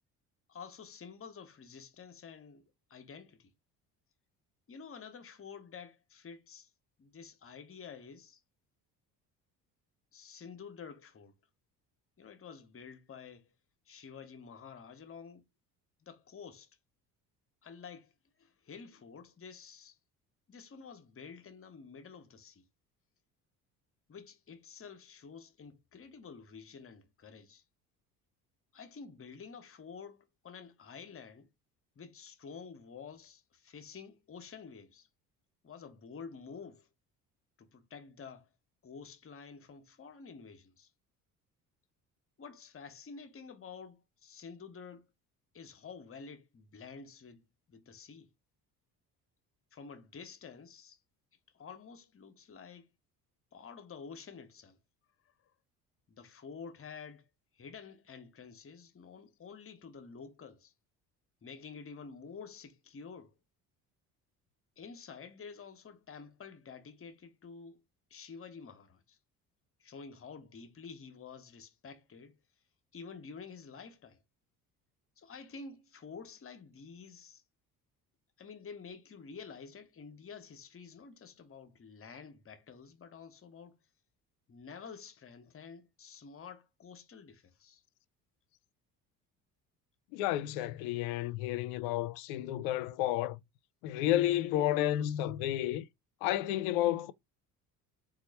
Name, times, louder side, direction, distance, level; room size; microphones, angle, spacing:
voice 1, 0.5-2.6 2.9-3.5 4.7-6.7 7.0-8.4 10.1-11.4 12.2-13.4 13.9-15.4 16.0-16.7 17.6-18.1 18.4-20.0 20.5-22.7 24.1-27.6 28.7-31.5 32.0-35.1 35.6-36.9 37.6-38.5 38.8-40.9 42.4-45.1 45.5-48.3 49.7-51.0 51.5-52.9 53.5-54.8 56.1-57.2 57.5-60.7 61.4-63.3 64.8-67.8 68.1-69.2 69.8-72.4 72.9-74.2 75.2-77.4 78.4-83.8 84.5-87.8, left 5 dB, 30° left, 0.9 m, -50 dB
voice 2, 90.1-93.4 93.8-95.8 96.2-97.1, left 13 dB, 70° left, 0.5 m, -31 dB
4.1 x 2.4 x 4.1 m
hypercardioid pair, 55°, 45 cm